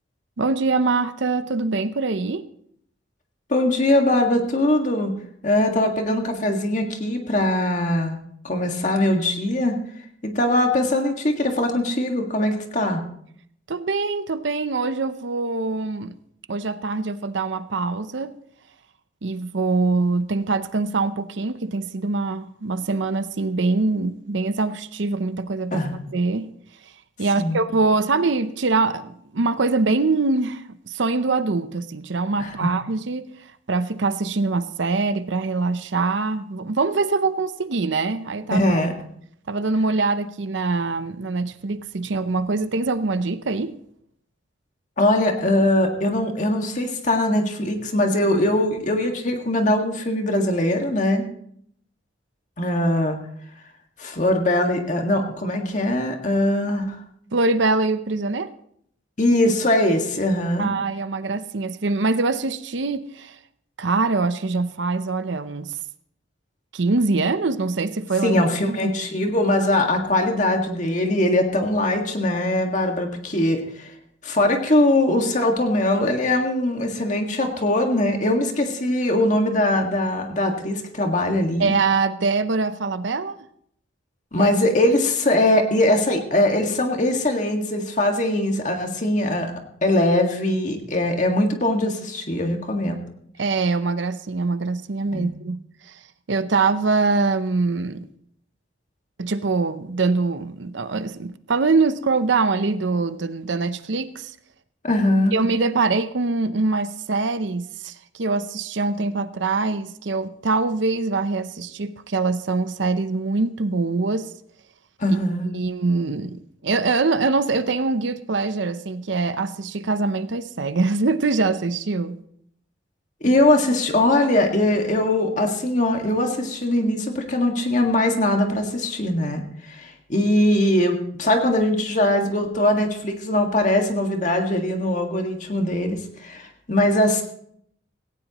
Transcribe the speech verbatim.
Bom dia, Marta. Tudo bem por aí? Bom dia, Bárbara, tudo? É, tava pegando um cafezinho aqui para começar meu dia e tava pensando em ti, queria falar contigo, como é que tu tá? Tô bem, tô bem. Hoje eu vou. Hoje à tarde eu vou dar uma pausa e vou tentar descansar um pouquinho, porque tem sido uma, uma semana assim bem, bem exaustiva, com muita coisa para fazer. E acho que eu Sim. vou, sabe, tirar uma coisa bem sonho do adulto, assim, tirar uma tarde para ficar assistindo uma série, para relaxar. V- Vamos ver se eu vou conseguir, né? Aí eu tava É, Tava dando uma olhada aqui na, na Netflix se tinha alguma coisa. Tens alguma dica aí? olha, ah, eu não, eu não sei se está na Netflix, mas eu, eu, eu ia te recomendar algum filme brasileiro, né? Ah, Flor Bela, e- ah, não, como é que é? Ah, Floribela e o Prisioneiro? isso, é esse, aham. Ai, é uma gracinha esse filme. Mas eu assisti, cara, eu acho que já faz, olha, uns quinze anos. Não sei se foi Sim, é um lançado. filme antigo, mas a, a qualidade dele, ele é tão light, né, Bárbara? Porque fora que o, o Selton Mello, ele é um excelente ator, né? Eu me esqueci o nome da, da, da atriz que trabalha É ali, a Débora Falabella? É. mas eles, é, e essa, é, eles são excelentes, eles fazem, assim, é, é leve, é, é muito bom de assistir, eu recomendo. É uma gracinha, uma gracinha mesmo. Eu tava, hum, tipo, dando. Falando no scroll down ali do, do- da Netflix. Eu me Aham. deparei com umas séries que eu assisti há um tempo atrás, que eu talvez vá reassistir, porque elas são séries muito boas. E, Aham. e, hum, eu, eu, eu não sei, eu tenho um guilty pleasure, assim, que é assistir Casamento às Cegas. Tu já assistiu? E eu assisti, olha, e- eu assim, ó, eu assisti no início porque eu não tinha mais nada para assistir, né? E sabe quando a gente já esgotou a Netflix, não aparece novidade ali no algoritmo deles, mas as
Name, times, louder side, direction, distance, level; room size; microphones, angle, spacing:
voice 1, 0.4-2.5 13.7-16.1 16.5-18.4 19.2-25.9 26.1-26.5 26.8-26.9 27.2-38.7 39.5-43.8 57.3-58.5 60.6-63.4 63.8-65.8 66.7-68.9 81.6-83.4 84.4-84.5 93.4-96.0 96.3-98.1 99.2-104.4 105.3-114.3 115.1-115.2 115.5-122.2, right 3 dB, 70° right, 0.7 m, -23 dB
voice 2, 3.5-5.1 5.4-8.2 8.4-9.8 10.2-13.0 25.7-26.0 27.4-27.6 32.4-32.7 38.5-38.9 45.0-51.2 52.6-53.2 54.0-57.0 59.2-60.7 68.2-73.9 74.2-81.7 84.3-89.5 89.8-93.0 95.1-95.3 104.8-105.4 115.0-115.5 123.2-137.2, left 1 dB, 40° left, 1.9 m, -21 dB
17.5 x 16.5 x 3.0 m
head